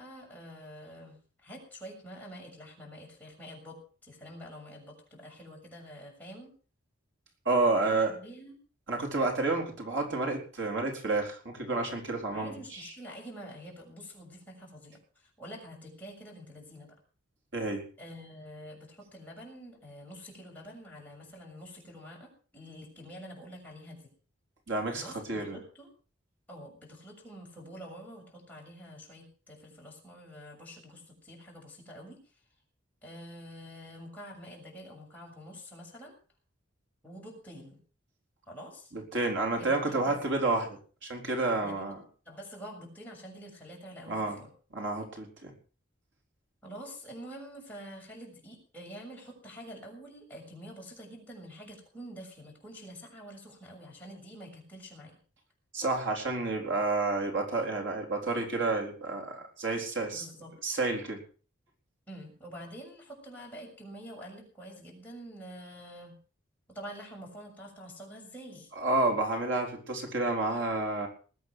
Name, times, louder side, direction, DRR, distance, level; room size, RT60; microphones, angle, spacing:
voice 1, 0.0-6.5 7.9-8.6 12.3-16.9 18.0-24.1 24.9-25.9 26.5-32.2 33.0-36.1 37.0-37.8 38.5-38.9 39.6-40.1 41.6-42.0 42.2-44.5 46.6-55.2 60.1-60.5 62.1-66.2 66.7-68.7, equal, 10° left, -3 dB, 6.8 m, -47 dB
voice 2, 7.4-8.2 8.9-12.9 17.5-17.8 24.7-25.6 38.9-42.0 44.1-44.4 44.7-45.5 55.7-60.2 60.6-61.2 68.8-71.1, right 3 dB, 65° right, 2 dB, 4.3 m, -30 dB
20.5 x 8.8 x 6.5 m, 0.40 s
head